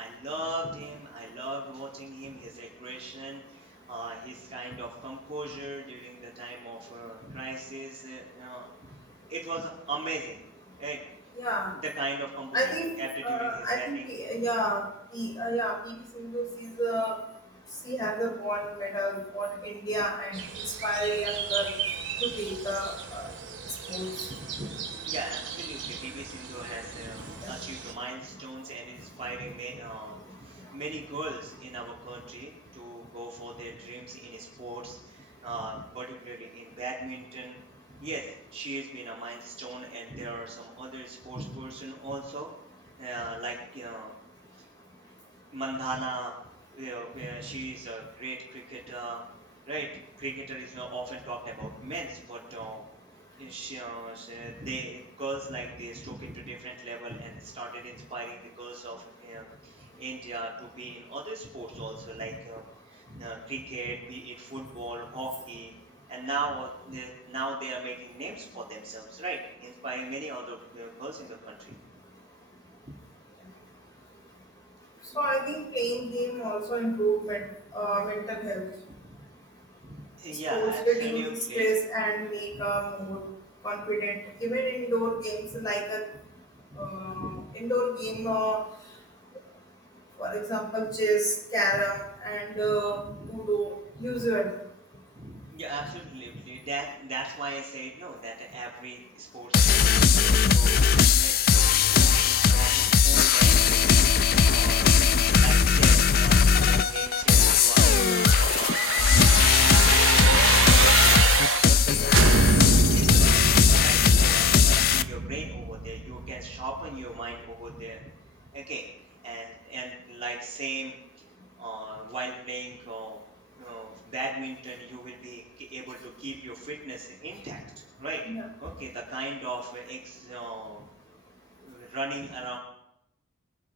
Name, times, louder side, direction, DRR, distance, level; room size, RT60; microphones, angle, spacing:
voice 1, 0.0-9.0 9.3-10.4 10.8-11.0 11.9-14.1 24.3-37.6 37.9-42.5 43.0-44.1 44.6-44.7 45.5-46.3 46.7-49.2 49.7-52.8 53.4-65.7 66.1-71.8 72.8-72.9 79.0-79.2 79.8-81.7 86.5-86.9 87.1-87.4 91.7-91.8 92.7-92.8 93.0-93.4 94.1-94.3 95.1-101.4 101.9-102.3 102.5-104.0 104.4-104.9 105.3-109.7 110.0-118.1 118.5-118.8 119.2-121.2 121.6-123.2 123.6-127.6 128.0-128.2 128.6-130.9 131.6-132.6, right 2 dB, 30° right, -3 dB, 2.9 m, -38 dB
voice 2, 11.4-11.7 12.5-12.9 13.2-14.9 15.1-17.2 17.8-20.4 20.8-21.7 22.2-23.3 23.9-24.1 27.4-27.5 75.1-77.4 77.7-78.7 80.5-83.2 83.6-86.0 86.8-88.6 90.2-93.0 93.3-93.7 94.0-94.5 128.3-128.4, right 1 dB, 20° left, -1 dB, 4.5 m, -30 dB
sound 1, 20.3-27.9, right 7 dB, 70° right, 2.4 m, -37 dB
sound 2, 99.5-115.0, left 6 dB, 50° left, 0.4 m, -20 dB
sound 3, 107.1-111.8 112.1-117.0 117.3-117.4, right 5 dB, 85° right, 0.8 m, -25 dB
23.5 x 9.7 x 4.8 m, 0.79 s
head